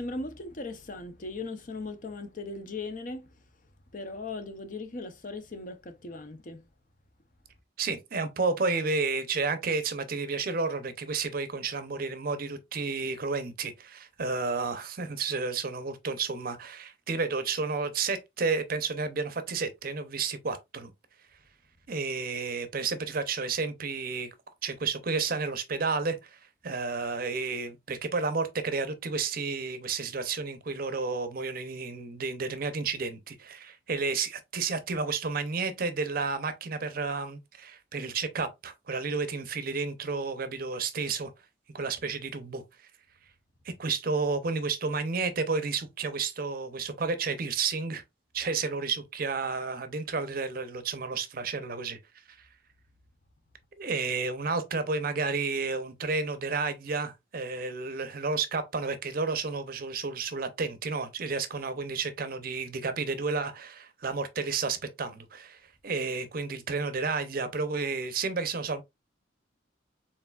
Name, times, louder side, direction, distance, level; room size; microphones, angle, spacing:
voice 1, 0.0-3.4 3.9-6.6, left 3 dB, 45° left, 0.6 m, -38 dB
voice 2, 7.8-20.9 21.9-24.3 24.6-41.3 41.7-42.6 43.6-48.0 48.3-52.0 52.3-52.5 53.8-68.8, right 4 dB, 50° right, 0.6 m, -31 dB
4.6 x 3.7 x 2.3 m
head